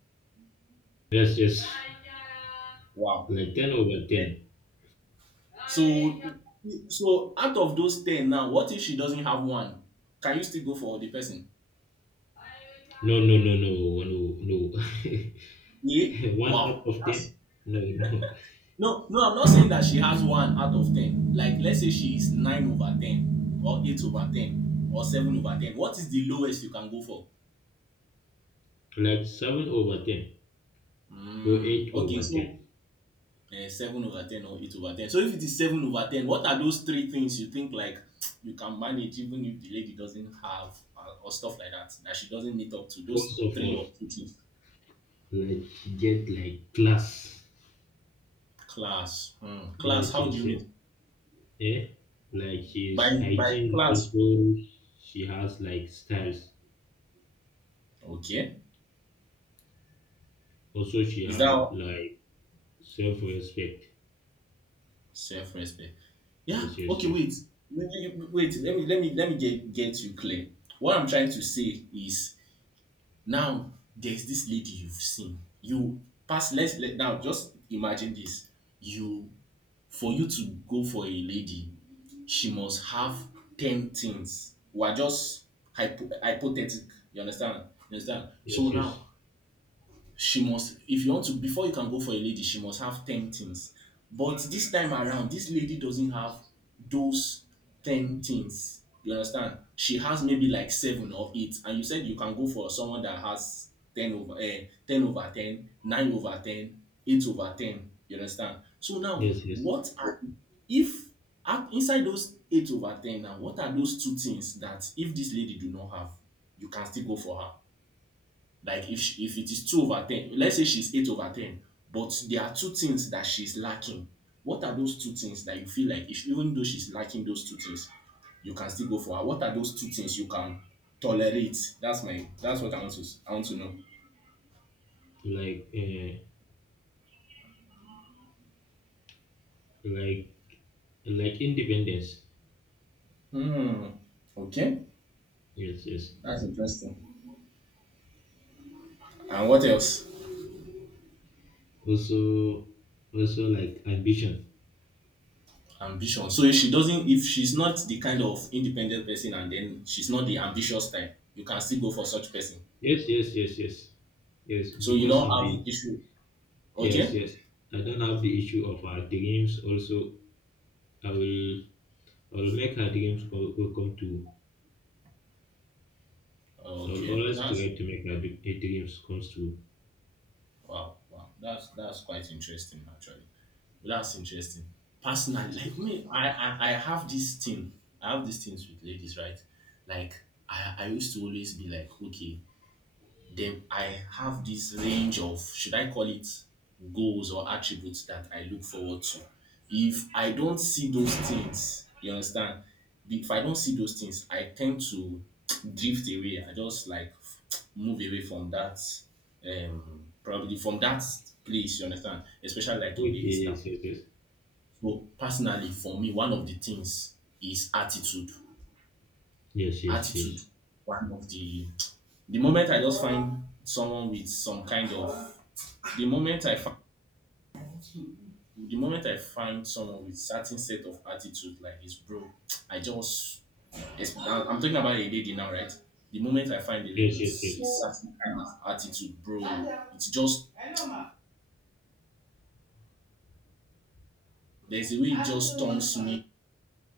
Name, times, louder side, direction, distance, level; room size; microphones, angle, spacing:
voice 1, 1.1-2.9 3.3-4.4 5.5-6.3 12.4-15.7 16.1-17.3 17.7-18.5 28.9-30.3 31.4-32.5 43.1-43.9 45.3-47.4 49.8-50.6 51.6-51.9 52.3-56.5 60.7-62.1 62.8-63.9 66.5-67.1 88.5-89.0 109.2-109.6 135.2-136.2 139.8-140.3 141.0-142.2 145.6-146.1 151.8-152.7 153.1-154.4 162.8-163.9 164.5-165.6 166.8-167.3 167.7-170.2 171.0-171.7 172.3-174.3 176.9-179.6 185.6-185.7 213.0-214.0 219.5-220.4 237.0-237.6, left 3 dB, 35° left, 0.4 m, -29 dB
voice 2, 3.0-3.3 4.2-4.3 5.7-6.4 6.6-9.8 10.2-11.4 15.8-17.2 18.0-18.3 18.8-23.2 23.6-24.5 24.9-27.2 31.1-32.6 33.5-43.3 43.6-44.2 48.7-50.6 52.7-54.0 58.0-58.6 61.3-61.7 65.1-65.9 66.5-67.4 67.7-70.5 70.8-72.3 73.3-76.0 76.3-78.4 78.8-79.3 79.9-81.7 82.1-85.4 85.7-89.0 90.2-96.5 96.8-97.4 97.8-98.8 99.0-103.6 104.0-106.7 107.1-109.3 109.6-110.3 110.7-111.0 111.4-116.1 116.6-117.6 118.6-121.6 121.9-124.0 124.4-130.6 131.0-133.9 137.3-138.0 143.3-144.0 144.4-144.9 145.9-147.4 148.6-150.9 155.7-162.6 164.8-166.0 166.7-167.2 176.6-177.6 180.7-183.2 183.8-184.6 185.0-187.7 188.0-189.4 189.9-190.2 190.5-192.4 193.3-196.4 196.8-199.3 199.7-202.6 203.0-205.2 205.5-209.0 209.4-211.2 211.5-213.5 214.8-217.1 217.4-218.4 219.9-220.4 220.9-221.9 222.3-226.7 227.5-233.4 233.7-235.8 236.1-241.1 244.7-246.2, right 1 dB, 30° right, 0.6 m, -30 dB
sound 1, 19.4-25.7, right 5 dB, 75° right, 0.4 m, -24 dB
3.1 x 2.0 x 3.3 m
head